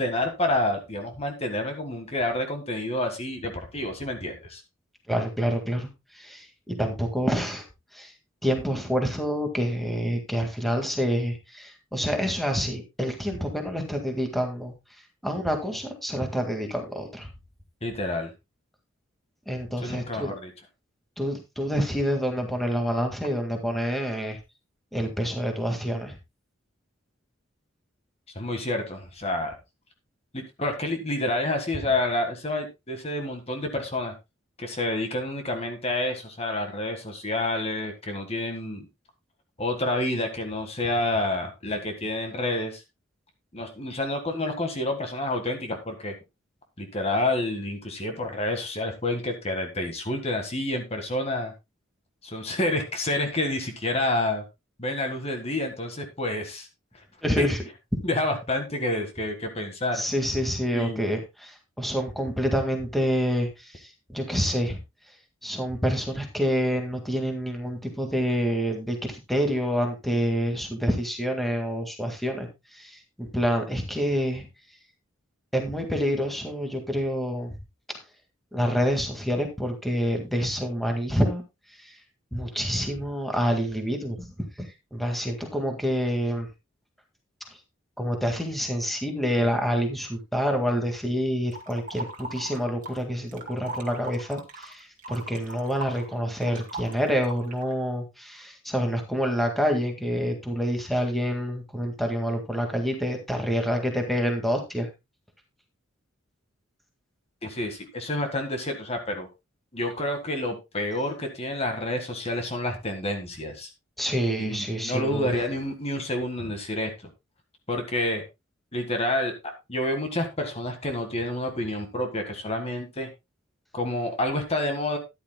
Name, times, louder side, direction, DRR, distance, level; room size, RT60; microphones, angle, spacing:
voice 1, 0.0-4.6 17.8-18.3 19.8-20.5 28.3-29.5 30.3-34.1 34.6-38.8 39.6-42.8 43.5-46.1 46.8-51.5 52.2-54.4 54.8-56.7 57.4-57.5 58.0-60.0 60.7-61.0 107.4-109.3 109.7-113.7 114.4-116.9 117.7-118.2 118.7-123.1 123.7-125.0, left 1 dB, 30° left, 5 dB, 1.7 m, -29 dB
voice 2, 5.1-5.9 6.1-7.7 7.9-8.1 8.4-14.7 15.2-17.3 19.5-20.3 21.2-24.4 24.9-26.1 57.2-57.6 57.9-58.0 59.9-63.5 63.7-64.8 65.4-72.5 72.7-74.5 75.5-77.5 78.5-81.4 81.8-81.9 82.3-84.3 84.6-86.5 88.0-104.9 114.0-115.3, equal, ahead, 3 dB, 1.9 m, -27 dB
sound 1, 91.5-93.0 93.3-97.7, right 1 dB, 40° right, 2.0 m, -39 dB
13.0 x 10.5 x 2.2 m, 0.23 s
head